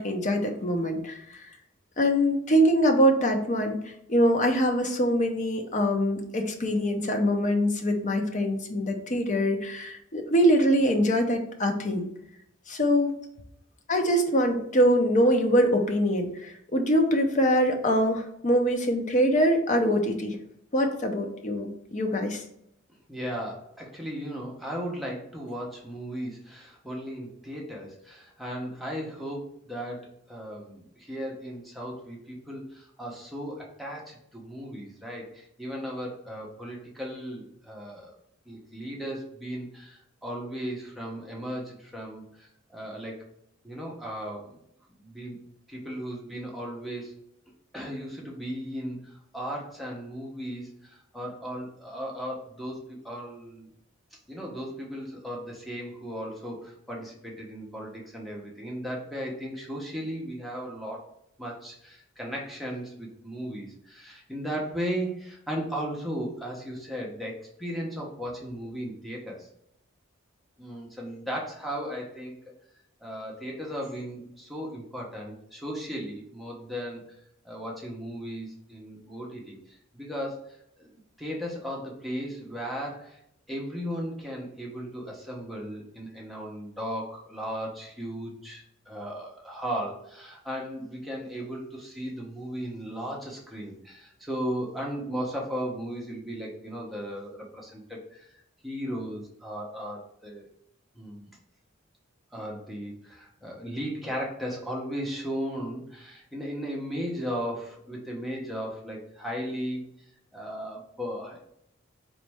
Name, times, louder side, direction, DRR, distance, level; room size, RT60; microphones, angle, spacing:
voice 1, 0.0-1.4 2.0-12.1 12.7-13.2 13.9-20.4 20.7-22.4, equal, 40° left, 4 dB, 0.6 m, -24 dB
voice 2, 23.1-30.0 30.3-38.2 38.5-43.2 43.6-44.6 45.0-45.4 45.7-47.1 47.7-53.7 54.3-61.1 61.4-69.5 70.6-72.4 73.0-77.0 77.4-80.9 81.2-83.2 83.5-98.3 98.6-100.5 100.9-101.3 102.3-109.8 110.3-111.4, equal, ahead, -3 dB, 0.8 m, -36 dB
4.1 x 3.1 x 3.4 m, 0.74 s
head